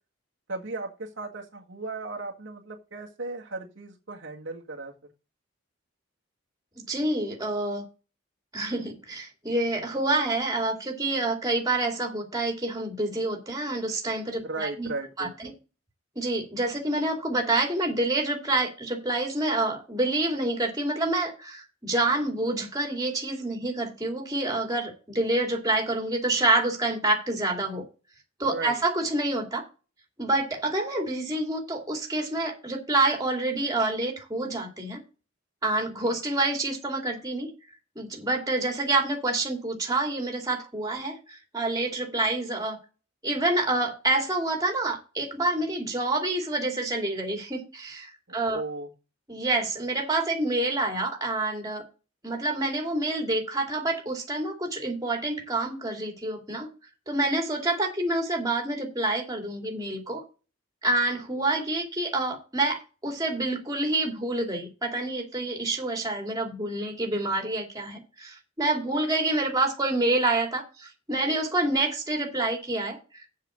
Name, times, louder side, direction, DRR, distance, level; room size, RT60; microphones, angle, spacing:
voice 1, 0.5-4.9 14.4-15.5 28.5-28.8 48.5-48.9, right 3 dB, 70° right, 0 dB, 1.8 m, -36 dB
voice 2, 6.9-7.8 8.5-14.9 15.2-15.5 16.2-27.9 28.4-29.6 30.2-35.0 35.6-37.5 38.0-42.8 43.2-48.6 49.3-51.8 52.2-56.7 57.1-60.2 60.8-73.3, right 2 dB, 20° right, 2 dB, 2.5 m, -27 dB
7.6 x 5.5 x 7.0 m, 0.32 s
head